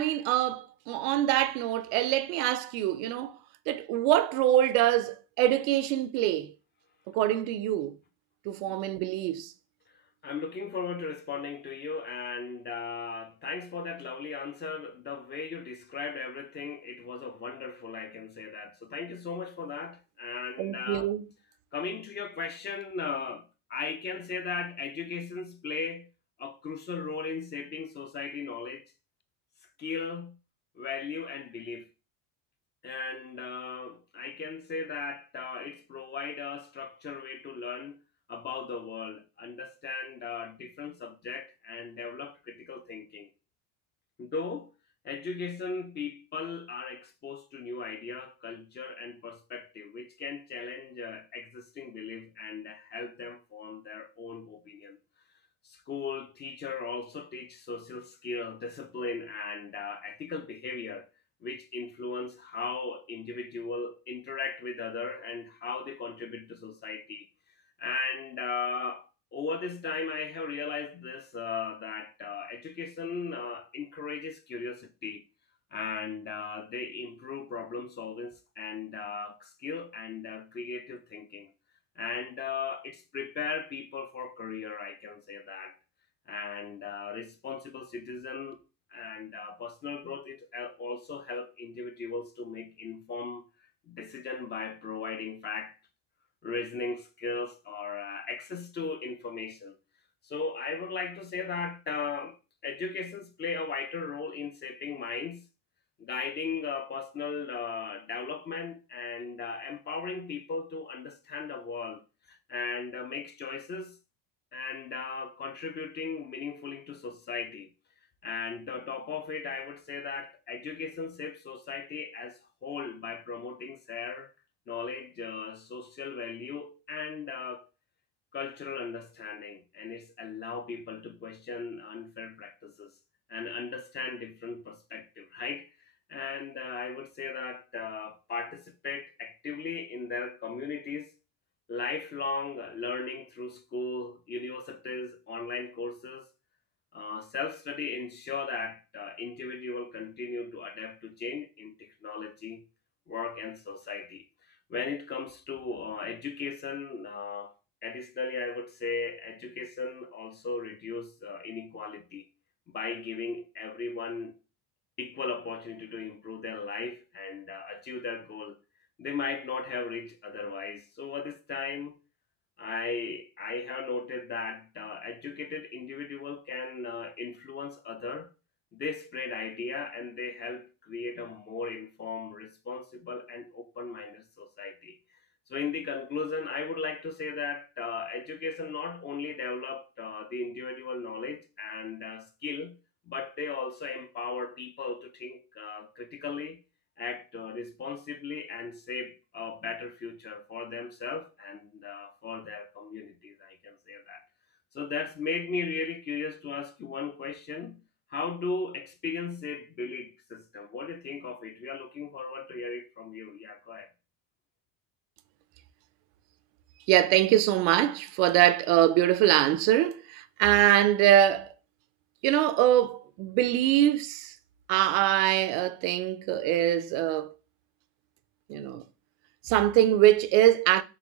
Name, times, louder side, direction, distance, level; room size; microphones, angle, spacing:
voice 1, 0.0-3.4 3.7-6.5 7.1-7.9 8.5-9.5 20.6-21.2 216.9-221.5 222.2-224.3 224.7-227.3 228.5-228.8 229.4-230.8, right 13 dB, 85° right, 0.5 m, -23 dB
voice 2, 9.9-21.1 21.7-26.1 26.4-28.8 29.8-30.4 30.8-31.9 32.8-38.0 38.3-43.3 44.2-44.7 45.0-55.0 55.6-61.1 61.4-67.3 67.8-75.3 75.7-81.5 82.0-85.8 86.3-88.6 88.9-93.4 93.9-95.8 96.4-99.8 100.2-102.4 102.6-105.4 106.0-114.0 114.5-117.7 118.2-124.3 124.7-127.7 128.3-132.9 133.3-141.1 141.7-146.3 146.9-152.6 153.1-157.5 157.8-162.3 162.7-164.3 165.0-168.6 169.0-171.9 172.6-178.3 178.7-185.0 185.5-192.8 193.1-196.6 197.0-204.3 204.7-213.9, left 5 dB, 25° left, 0.4 m, -37 dB
3.7 x 3.3 x 3.0 m
cardioid pair, 110°, 41 cm